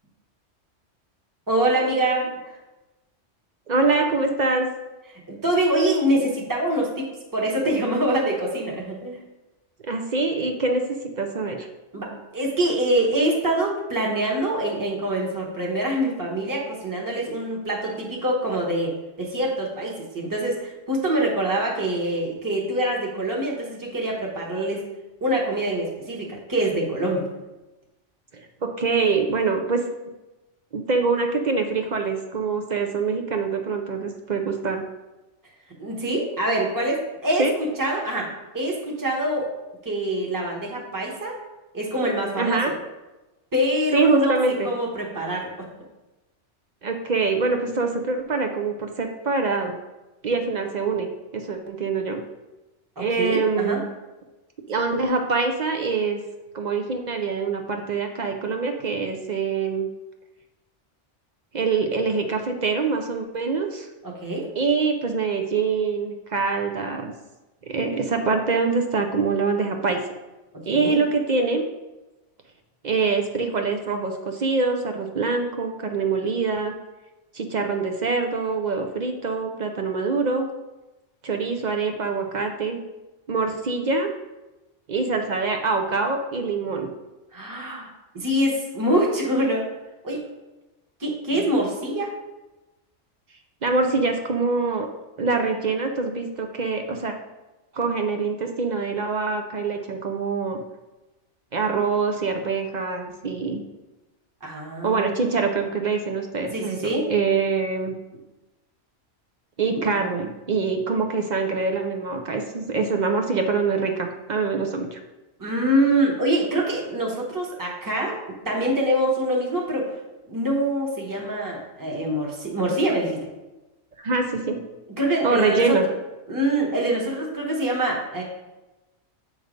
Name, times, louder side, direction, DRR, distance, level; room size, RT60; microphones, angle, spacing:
voice 1, 1.5-2.3 5.3-7.1 7.3-9.2 11.9-24.9 25.2-27.2 35.8-38.3 38.5-39.5 39.8-41.3 41.7-42.6 43.5-44.3 44.6-45.7 53.0-53.8 64.0-64.5 70.7-71.0 87.3-87.9 88.1-89.6 90.0-90.2 91.0-92.1 104.4-105.1 106.5-107.1 108.1-108.2 109.7-109.8 115.4-118.2 118.4-119.9 120.3-123.2 124.9-125.8 126.3-128.2, right 1 dB, 15° right, -2 dB, 1.1 m, -25 dB
voice 2, 3.7-4.7 9.8-11.7 28.3-29.8 30.7-34.8 37.4-37.5 42.4-42.7 43.9-44.5 46.8-49.8 50.2-52.2 53.0-53.8 54.7-56.2 56.5-59.9 61.5-63.9 64.5-67.1 67.7-70.0 70.6-71.7 72.8-76.7 77.3-80.5 81.2-82.8 83.3-84.1 84.9-86.9 91.3-91.5 93.6-94.9 95.2-97.1 97.7-100.6 101.5-103.6 104.8-107.9 109.6-115.0 124.0-124.6 125.2-125.9, right 4 dB, 50° right, 4 dB, 0.5 m, -24 dB
7.7 x 3.2 x 5.1 m, 1.1 s
omnidirectional pair, 1.2 m